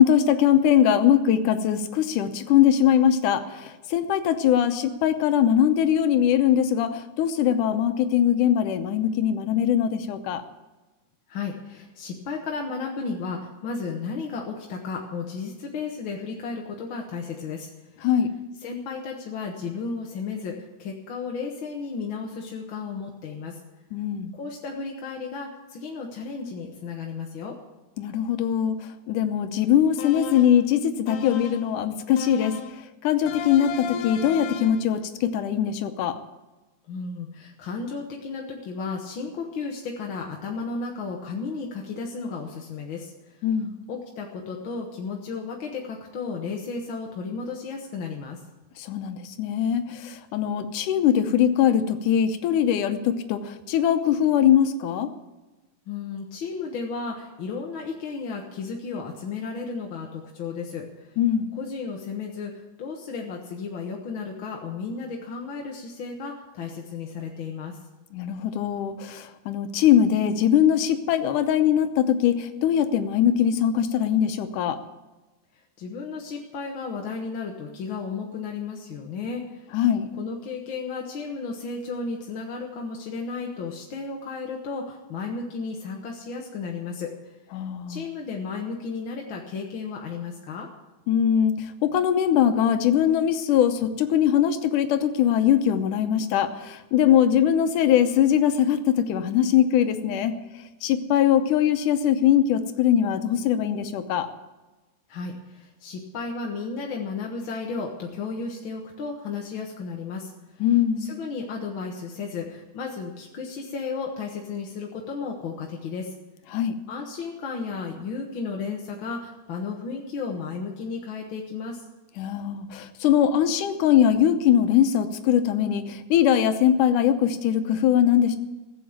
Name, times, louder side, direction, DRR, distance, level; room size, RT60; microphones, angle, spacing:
voice 1, 0.0-10.4 18.0-18.3 23.9-24.3 28.0-28.8 29.1-32.6 33.0-36.2 43.4-43.7 48.8-55.1 61.2-61.5 68.1-74.8 79.7-80.1 87.5-88.1 91.1-100.3 100.8-104.3 110.6-111.1 116.5-116.7 122.2-128.4, left 9 dB, 90° left, 9 dB, 2.4 m, -21 dB
voice 2, 11.3-17.7 18.0-18.1 18.6-23.6 24.3-27.6 36.9-43.5 43.9-48.4 55.9-61.2 61.5-67.8 75.8-79.8 80.2-87.4 87.9-90.7 105.1-110.3 111.0-116.1 116.5-116.6 116.9-121.8, left 4 dB, 50° left, 0 dB, 1.7 m, -33 dB
sound 1, 30.0-30.6 31.1-31.7 32.2-32.8 33.3-34.9, left 9 dB, 70° left, 1.4 m, -34 dB
16.0 x 8.4 x 8.8 m, 1.1 s
omnidirectional pair, 3.5 m